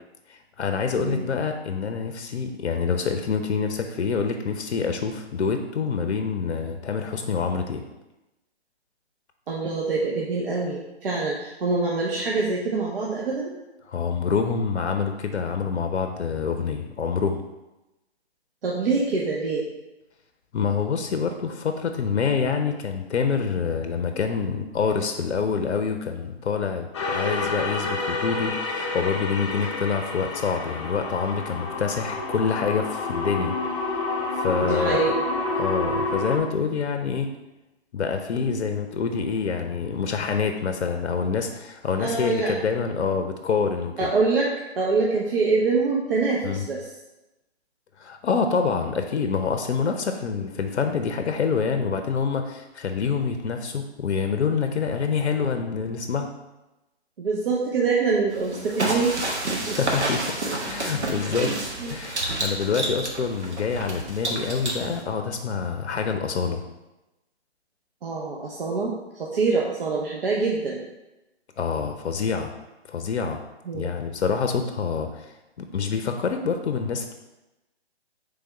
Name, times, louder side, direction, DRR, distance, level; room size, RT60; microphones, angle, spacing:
voice 1, 0.3-7.8 13.9-17.4 20.5-33.5 34.3-35.1 35.6-37.3 37.9-44.1 46.4-46.6 48.0-56.3 59.6-60.4 60.6-61.5 61.9-66.6 71.6-72.5 72.9-73.4 73.7-75.3 75.6-77.1, left 5 dB, 80° left, 6 dB, 0.5 m, -26 dB
voice 2, 9.5-13.6 18.6-19.7 34.6-35.2 42.0-42.5 44.0-46.9 57.2-59.2 59.5-59.8 61.1-62.0 68.0-70.8 73.7-73.9, right 4 dB, 55° right, -3 dB, 0.7 m, -25 dB
sound 1, 26.9-36.4, left 3 dB, 25° left, 0.6 m, -28 dB
sound 2, 58.3-65.0, right 2 dB, 85° right, 0.9 m, -29 dB
3.5 x 3.4 x 3.9 m, 0.99 s
figure-of-eight pair, 140°, 33 cm